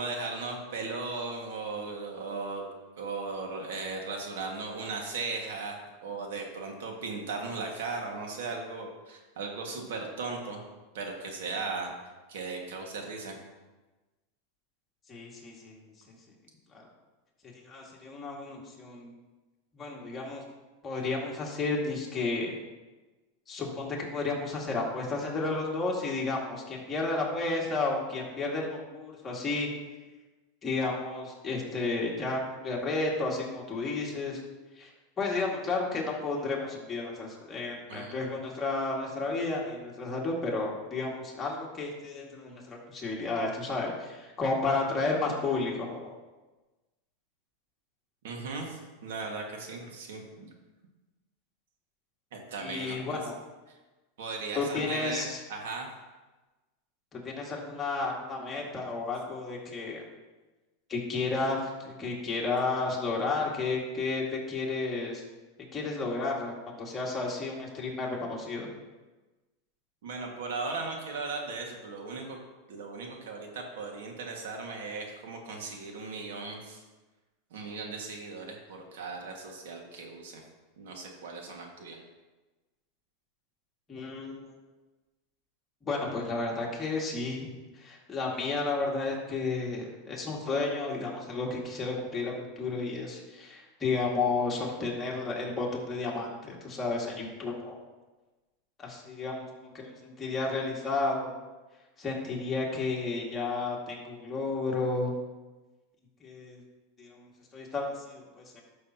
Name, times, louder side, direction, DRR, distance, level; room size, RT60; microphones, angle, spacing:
voice 1, 0.0-2.6 3.0-10.6 10.9-11.9 12.3-13.4 37.9-38.2 48.2-50.5 52.3-53.2 54.2-55.9 70.0-72.4 72.7-76.8 77.5-80.4 80.8-82.0, right 4 dB, 75° right, 1 dB, 1.8 m, -37 dB
voice 2, 15.1-15.8 16.1-16.2 16.7-16.8 17.5-19.1 19.8-20.4 20.8-22.6 23.5-29.7 30.6-34.4 34.8-34.9 35.2-46.1 52.6-53.3 54.5-55.4 57.1-60.0 60.9-65.2 65.7-68.7 83.9-84.5 85.8-87.5 87.8-97.8 98.8-101.3 102.0-105.1 106.2-106.6 107.0-108.6, left 3 dB, 20° left, -3 dB, 2.0 m, -32 dB
12.0 x 6.1 x 2.9 m, 1.2 s
supercardioid pair, 125°, 0 cm